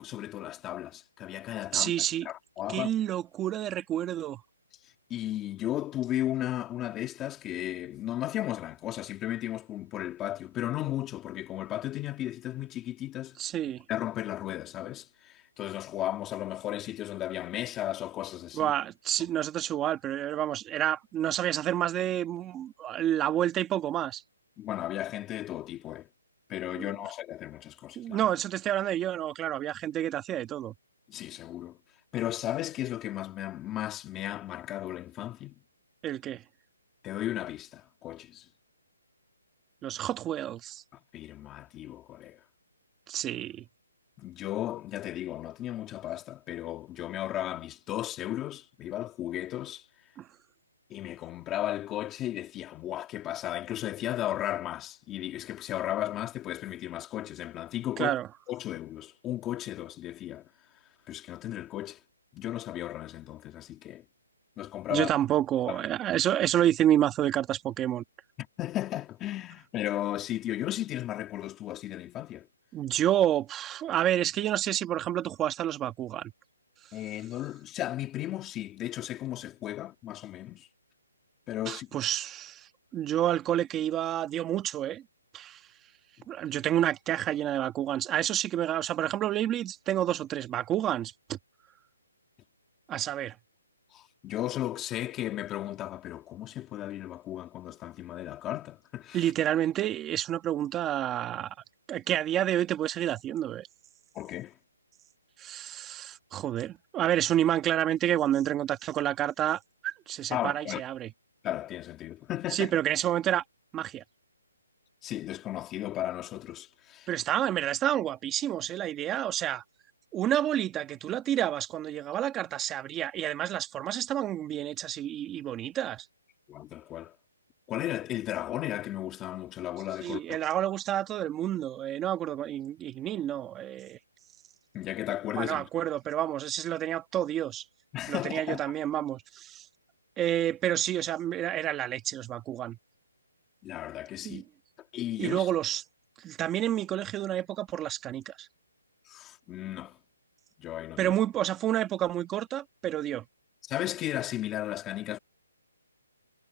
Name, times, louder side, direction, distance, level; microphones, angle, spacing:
voice 1, 0.0-1.9 2.2-2.9 5.1-13.4 13.9-18.7 24.6-26.1 26.5-28.3 31.1-31.8 32.1-35.6 37.0-38.5 41.1-42.4 44.2-49.8 50.9-58.1 58.5-60.5 61.1-62.0 62.3-64.0 64.6-65.1 65.7-65.8 68.4-72.5 76.9-80.7 81.5-82.0 93.9-99.3 104.1-104.5 110.3-110.8 111.4-112.7 115.0-117.1 126.5-127.1 127.7-130.4 134.7-135.7 137.9-138.6 143.6-144.4 144.9-145.5 149.1-150.0 150.6-151.1 153.7-155.2, left 13 dB, 10° left, 2.7 m, -35 dB
voice 2, 1.7-2.3 2.7-4.4 13.4-13.8 18.5-24.2 26.7-26.9 27.9-30.7 36.0-36.4 39.8-40.8 43.1-43.6 50.2-50.3 58.0-58.3 64.9-68.0 72.7-76.3 81.6-85.0 85.3-85.6 86.3-91.4 92.9-93.3 99.1-101.5 101.9-103.7 105.4-111.1 112.5-113.4 113.7-114.0 117.1-119.6 120.1-126.0 130.0-134.0 135.4-137.6 138.1-139.6 140.2-142.8 144.2-144.4 145.2-145.8 146.2-148.5 151.0-153.2, right 11 dB, 10° right, 1.5 m, -29 dB
hypercardioid pair, 175°, 0 cm